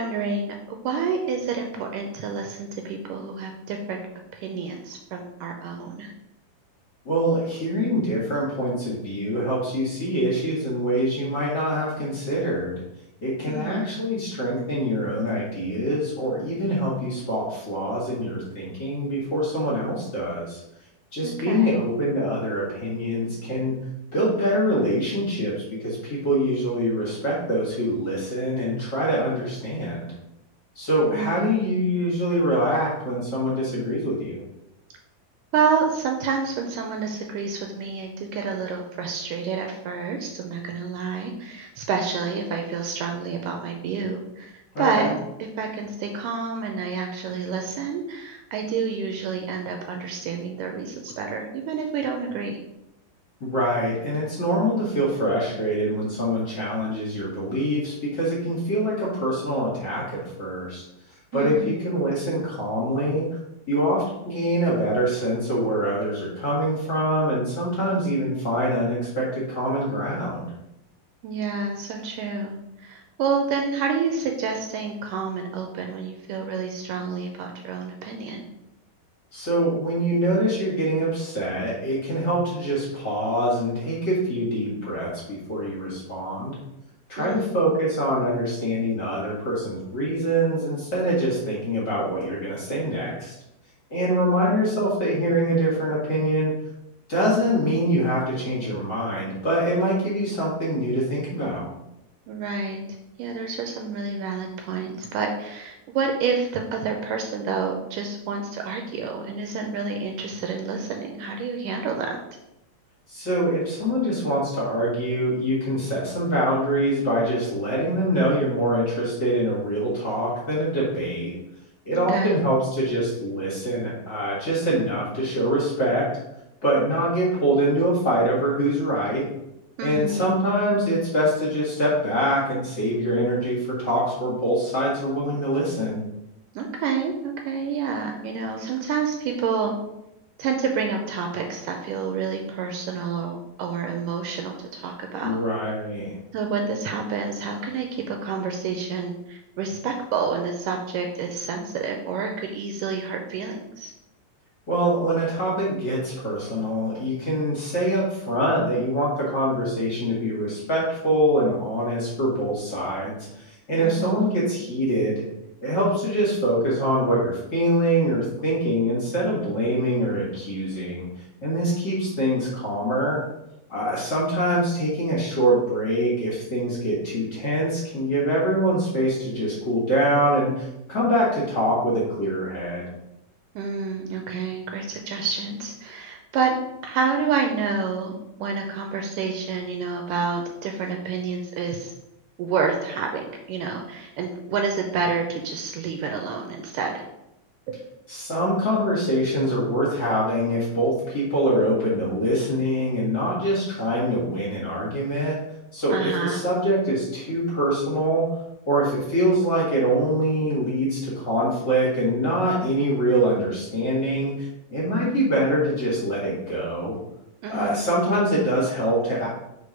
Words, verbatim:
wondering, why is it important to listen to people who have different opinions from our own? Well, hearing different points of view helps you see issues in ways you might not have considered. It can Hmm. actually strengthen your own ideas or even help you spot flaws in your thinking before someone else does. Just being Okay. open to other opinions can build better relationships because people usually respect those who listen and try to understand. So, how do Hmm. you usually react when someone disagrees with you? Well, sometimes when someone disagrees with me, I do get a little frustrated at first, I'm not gonna lie, especially if I feel strongly about my view. But Okay. if I can stay calm and I actually listen, I do usually end up understanding their reasons better, even if we don't agree. Right. And it's normal to feel frustrated when someone challenges your beliefs because it can feel like a personal attack at first. But if you Hmm. can listen calmly, you often gain a better sense of where others are coming from and sometimes even find unexpected common ground. Yeah, so true. Well, then how do you suggest staying calm and open when you feel really strongly about your own opinion? So, when you notice you're getting upset, it can help to just pause and take a few deep breaths before you respond. Try to Hmm. focus on understanding the other person's reasons instead of just thinking about what you're going to say next. And remind yourself that hearing a different opinion doesn't mean you have to change your mind, but it might give you something new to think about. Right. Yeah, those are some really valid points. But what if the other person, though, just wants to argue and isn't really interested in listening? How do you handle that? So, if someone just wants to argue, you can set some boundaries by just letting them know you're more interested in a real talk than a debate. It often Okay. helps to just listen, uh, just enough to show respect, but not get pulled into a fight over who's right. And Mm-hmm. sometimes it's best to just step back and save your energy for talks where both sides are willing to listen. Okay. Okay. Yeah. You know, sometimes people tend to bring up topics that feel really personal or, or emotional to talk about. Right. So when this happens, how can I keep a conversation respectful when the subject is sensitive or it could easily hurt feelings? Well, when a topic gets personal, you can say up front that you want the conversation to be respectful and honest for both sides. And if Mm-hmm. someone gets heated, it helps to just focus on what you're feeling or thinking instead of blaming or accusing. And this keeps things calmer. Uh, sometimes taking a short break if things get too tense can give everyone space to just cool down and come back to talk with a clearer head. Mm, okay, great suggestions. But how do I know when a conversation, you know, about different opinions is worth having, you know, and when is it better to just leave it alone instead? Some conversations are worth having if both people are open to listening and not just trying to win an argument. So, if the Uh-huh. subject is too personal, or if it feels like it only leads to conflict and not any real understanding, it might be better to just let it go. Uh, Mm-hmm. Sometimes it does help to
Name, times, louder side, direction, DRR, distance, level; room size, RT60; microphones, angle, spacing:
voice 1, 0.0-4.0 4.3-6.1 13.5-13.9 21.2-21.7 31.1-31.6 35.5-45.1 45.4-52.6 61.3-61.9 71.2-78.4 87.2-87.6 102.3-102.8 103.2-112.2 121.9-122.4 129.8-130.3 136.6-139.7 140.4-145.4 146.3-153.9 163.8-164.3 183.6-186.6 186.8-188.1 188.4-191.9 192.4-197.0 197.7-197.8 205.9-206.4 217.4-217.9, right 5 dB, 80° right, 3 dB, 2.0 m, -28 dB
voice 2, 7.0-12.8 13.2-20.6 21.1-23.7 24.1-30.1 30.8-34.4 44.7-45.1 53.4-60.8 61.3-63.3 63.7-70.5 79.3-86.5 87.1-93.3 93.9-96.5 97.1-101.7 113.1-121.3 121.9-126.0 126.6-129.2 129.8-136.0 145.2-146.2 154.7-165.2 165.6-171.1 171.4-173.2 173.7-182.9 198.1-205.4 205.7-208.2 208.7-217.0 217.5-219.3, equal, 35° left, -6 dB, 2.1 m, -24 dB
5.1 x 4.6 x 5.2 m, 0.87 s
omnidirectional pair, 4.1 m